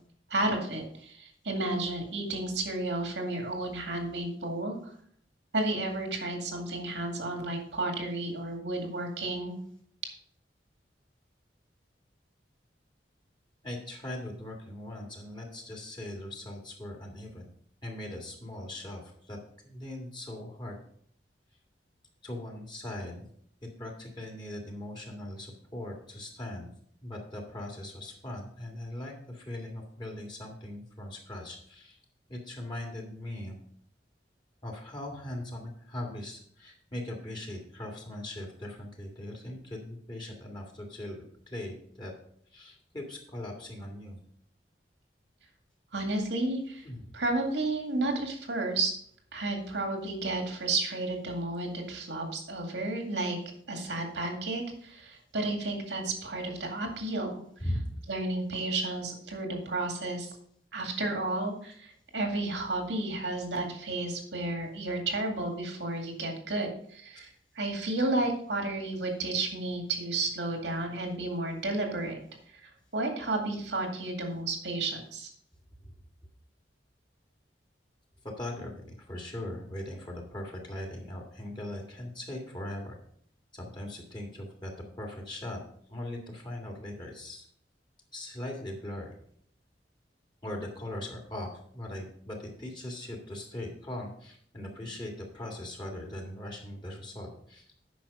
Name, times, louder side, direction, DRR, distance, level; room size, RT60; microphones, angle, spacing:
voice 1, 0.3-4.8 5.5-9.6 45.9-46.9 47.1-48.9 49.3-53.4 53.7-57.4 58.1-60.3 60.7-72.2 72.6-75.3, right 2 dB, 85° right, 2 dB, 2.2 m, -32 dB
voice 2, 13.6-17.4 17.8-19.4 19.6-20.8 22.2-23.3 23.8-26.7 27.0-32.0 32.3-33.6 34.6-41.2 41.5-42.1 42.5-44.2 46.8-47.0 57.6-57.9 67.1-67.3 78.2-83.0 83.5-84.7 85.0-85.6 85.9-87.5 88.1-89.1 90.4-97.6, left 1 dB, 25° left, 0 dB, 1.9 m, -40 dB
9.3 x 6.0 x 5.2 m, 0.62 s
head